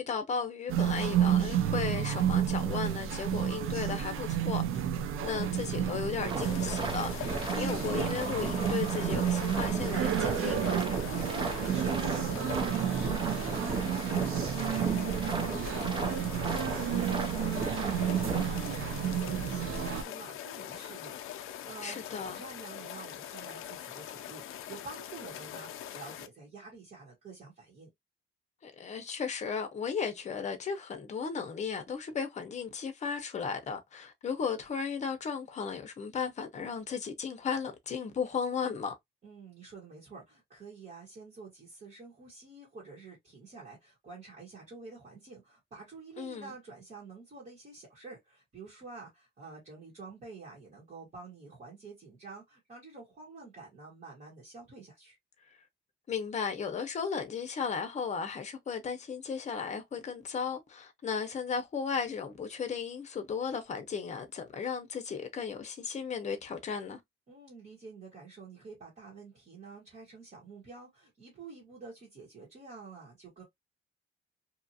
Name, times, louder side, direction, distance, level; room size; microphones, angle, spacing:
voice 1, 0.0-4.6 5.2-10.9 21.8-22.4 28.6-38.9 46.2-46.5 56.1-67.0, left 6 dB, 35° left, 0.7 m, -35 dB
sound 1, 0.7-20.0, right 9 dB, 80° right, 0.5 m, -31 dB
sound 2, 6.3-18.5, right 4 dB, 25° right, 0.4 m, -36 dB
sound 3, 6.4-26.3, left 11 dB, 90° left, 0.4 m, -43 dB
voice 2, 11.1-27.9 39.2-55.2 67.3-73.4, right 4 dB, 40° right, 1.3 m, -49 dB
2.8 x 2.5 x 2.7 m
cardioid pair, 170°, 21 cm